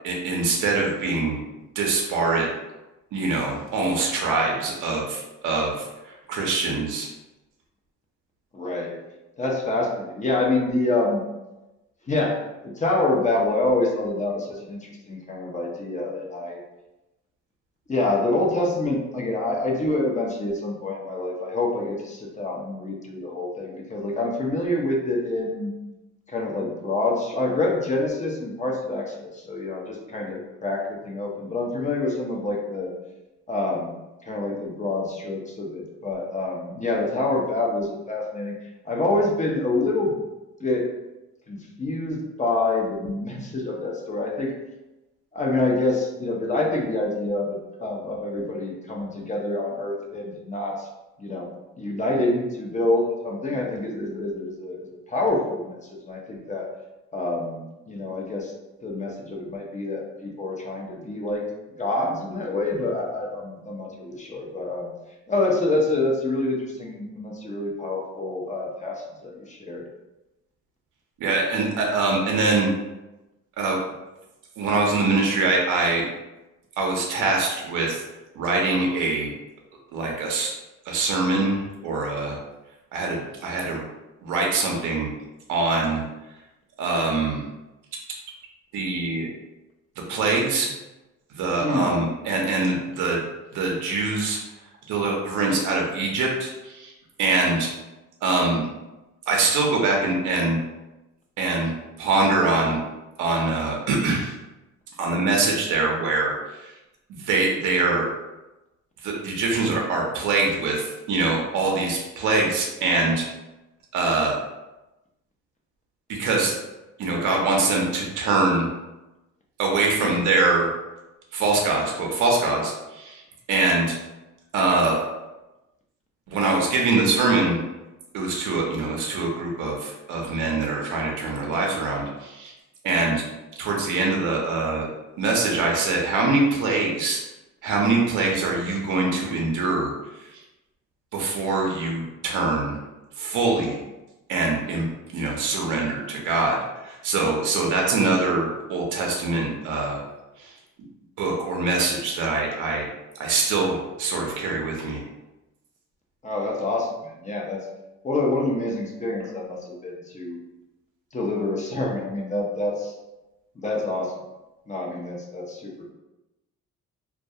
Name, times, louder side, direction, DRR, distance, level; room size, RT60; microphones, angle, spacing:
voice 1, 0.0-1.4 1.8-2.5 3.1-7.1 71.2-72.7 73.6-73.8 74.6-76.0 76.8-78.0 78.4-79.3 79.9-80.5 80.9-82.4 82.9-83.8 84.2-85.1 85.5-86.0 86.8-87.4 88.7-89.3 90.0-90.7 91.3-93.2 93.5-94.4 94.9-96.9 97.2-97.7 98.2-98.6 99.3-100.6 101.4-101.7 102.0-102.8 103.2-104.3 105.0-106.7 107.2-108.1 109.0-113.2 113.9-114.4 116.1-116.5 117.0-118.7 119.6-120.7 121.3-123.2 123.5-124.0 124.5-125.0 126.3-127.6 128.1-132.5 132.8-133.2 133.6-134.9 135.2-137.2 137.6-139.9 140.2-140.4 141.1-142.8 143.2-143.8 144.3-144.9 145.1-150.0 150.4-150.5 151.2-152.9 153.2-155.0, right 3 dB, 80° right, 0 dB, 0.6 m, -23 dB
voice 2, 8.5-8.9 9.4-11.3 12.0-16.6 17.9-25.8 26.3-32.9 33.5-34.0 34.2-38.5 38.8-40.1 40.6-40.9 41.5-44.5 45.3-50.9 51.2-51.5 51.8-56.7 57.1-58.5 58.8-61.5 61.8-64.9 65.3-69.8 91.6-92.0 156.2-157.7 158.0-160.4 161.1-162.9 163.6-164.1 164.7-165.7, left 2 dB, 25° left, -1 dB, 0.5 m, -26 dB
2.2 x 2.2 x 2.6 m, 1.0 s
cardioid pair, 90°, 30 cm